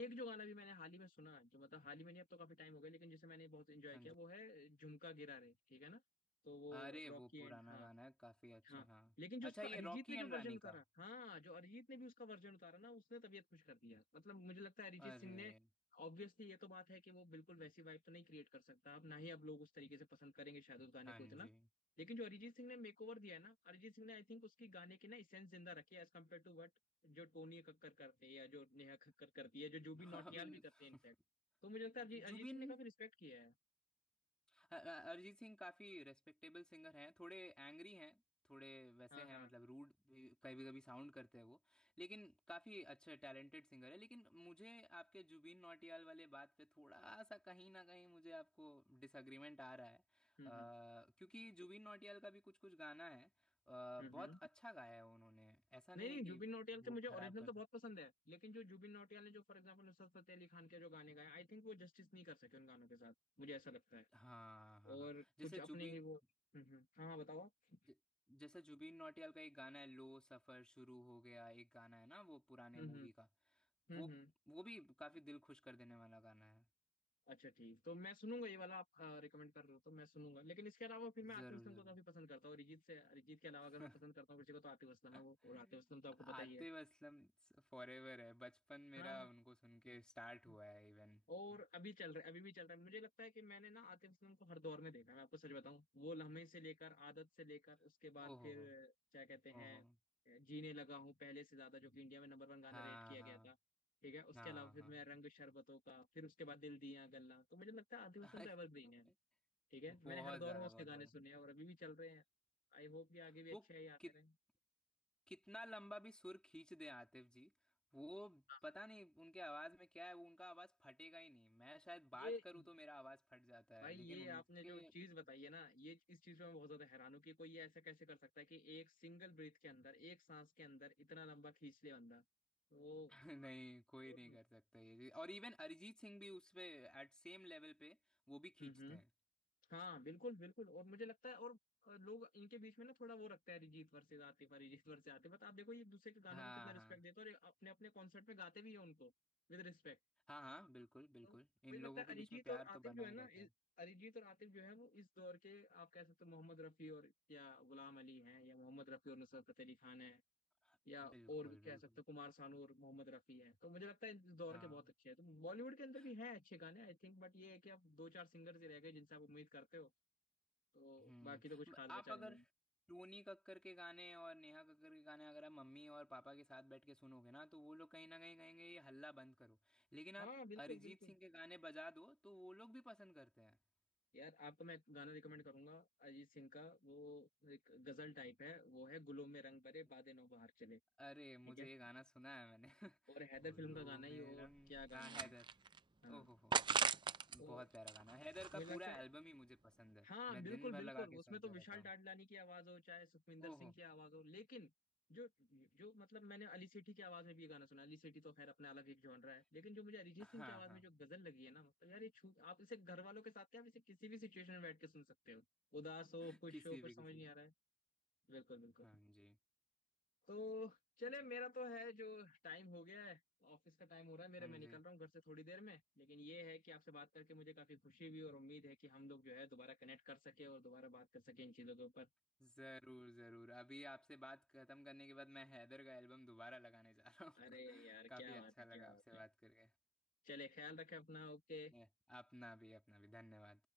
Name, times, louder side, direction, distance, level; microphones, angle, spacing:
voice 1, 0.0-6.0 6.4-7.9 8.6-8.9 9.2-15.5 15.9-21.5 22.0-26.7 27.0-31.1 31.6-33.5 39.1-39.5 50.4-50.7 54.0-54.4 55.9-64.1 64.8-66.2 66.5-67.8 72.7-73.1 73.9-74.3 77.3-86.7 89.0-89.3 90.5-90.6 91.3-99.8 100.3-103.6 104.0-109.1 109.7-112.2 112.7-114.3 118.5-118.6 122.2-122.6 123.8-132.2 132.7-133.1 134.1-134.4 138.6-139.0 139.7-149.1 149.5-150.0 151.2-151.4 151.7-153.5 153.8-160.2 160.8-169.9 170.7-172.4 180.2-181.1 184.1-190.8 191.6-191.7 193.1-195.3 196.0-196.3 197.4-197.6 198.5-199.0 200.0-204.7 205.1-215.4 215.7-217.5 218.3-218.9 220.3-232.1 237.4-239.0 240.2-241.7, left 2 dB, 40° left, 3.1 m, -53 dB
voice 2, 6.7-9.1 9.4-10.8 15.0-15.6 21.0-21.7 30.0-30.6 30.9-31.0 32.1-32.8 34.5-38.2 38.5-53.3 53.7-56.4 56.8-57.5 64.1-65.1 65.4-66.0 68.3-73.3 73.5-73.6 73.9-74.1 74.5-76.7 81.2-81.9 83.8-83.9 85.1-85.8 86.3-91.2 98.2-98.7 99.5-100.0 102.6-103.5 104.3-104.9 108.2-108.5 110.1-111.1 113.5-113.6 114.0-114.2 115.3-117.5 117.9-124.9 133.1-138.0 138.3-139.1 146.3-147.0 150.3-153.3 160.6-160.8 161.1-161.8 164.5-164.8 171.0-172.4 172.9-180.3 180.6-183.6 191.0-193.2 193.5-195.5 196.1-196.9 197.3-201.8 203.4-203.7 210.2-210.8 216.2-217.2 218.8-219.4 224.4-224.8 232.4-237.4 237.7-239.7 241.7-243.6, equal, 5° left, 4.1 m, -56 dB
sound 1, 193.4-193.5 193.8-193.9 194.5-195.8 196.5-197.4 197.7-199.0, right 6 dB, 20° right, 0.6 m, -40 dB
head